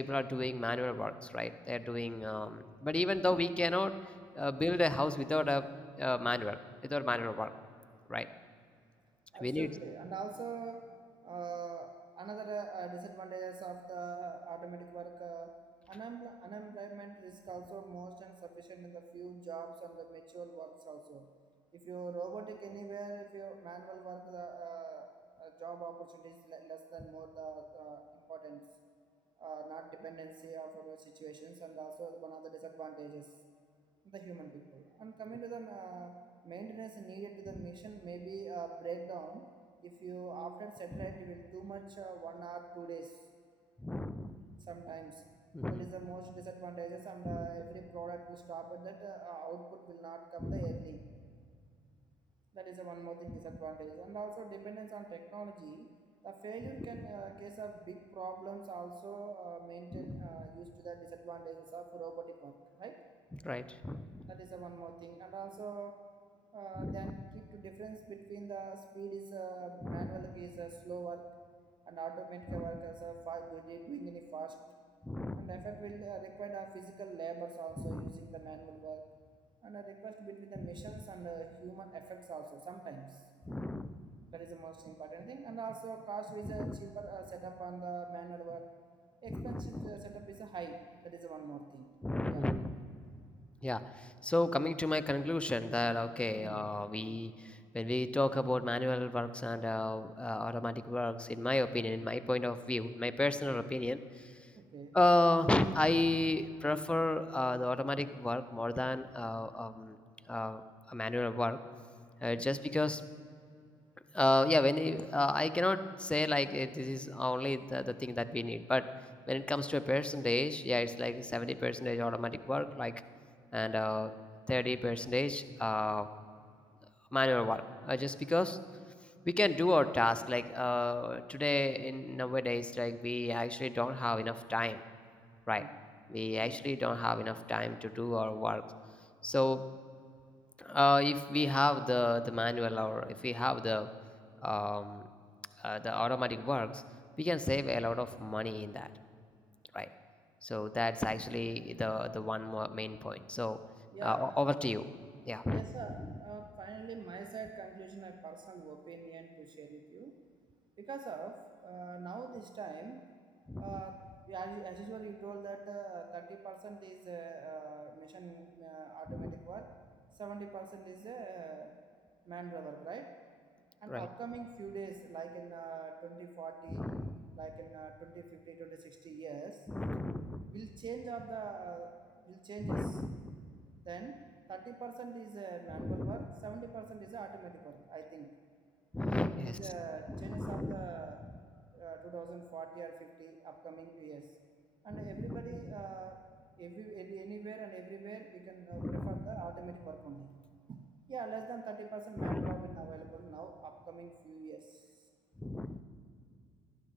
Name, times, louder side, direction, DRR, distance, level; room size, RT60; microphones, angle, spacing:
voice 1, 0.0-4.0 4.3-5.7 6.0-7.5 8.1-8.3 9.3-9.7 37.5-37.6 40.9-41.2 43.8-44.4 45.5-45.9 47.2-47.5 50.4-50.8 53.3-53.6 56.6-57.1 59.9-60.5 63.3-64.3 66.7-67.1 69.8-70.3 72.5-72.7 75.0-75.6 77.8-78.1 80.5-81.0 83.4-83.9 86.4-86.8 89.3-89.9 92.0-92.8 93.6-104.3 104.9-110.0 110.3-110.6 110.9-111.6 112.2-113.0 114.1-118.9 119.3-122.9 123.5-124.1 124.5-126.1 127.1-128.6 129.2-134.8 135.5-135.6 136.1-138.6 139.2-139.6 140.6-143.9 144.4-145.1 145.6-146.8 147.2-148.9 149.7-149.9 150.4-153.6 154.0-154.9 155.3-155.6 156.0-156.2 163.5-163.8 169.1-169.3 173.9-174.1 176.7-177.2 179.7-180.5 182.6-183.3 185.7-186.3 188.9-189.7 190.1-190.9 194.9-195.8 198.7-199.5 202.2-202.6 205.4-205.8, left 2 dB, 10° left, 13 dB, 0.6 m, -33 dB
voice 2, 9.3-10.9 11.2-15.5 15.9-21.3 21.7-25.1 25.4-28.6 29.4-33.4 34.0-36.2 36.4-39.5 39.8-43.3 44.7-45.2 45.7-51.0 52.5-55.9 56.2-63.0 64.3-66.0 66.5-71.3 71.9-74.6 75.4-79.1 79.6-83.6 84.3-88.7 89.2-91.9 92.3-92.5 96.4-96.7 97.0-97.2 102.0-102.1 104.5-105.0 112.3-112.6 121.3-121.4 135.5-135.7 136.4-136.6 153.9-154.3 155.5-160.1 160.8-163.0 163.6-169.7 170.1-171.7 172.3-173.1 173.8-176.9 177.4-179.7 180.5-181.9 182.2-183.0 183.8-184.2 184.5-188.3 189.4-191.2 191.7-194.4 194.8-196.2 196.6-200.4 200.7-205.1, right 5 dB, 40° right, 6 dB, 0.7 m, -45 dB
12.0 x 11.0 x 3.6 m, 2.3 s
supercardioid pair, 65°, 12 cm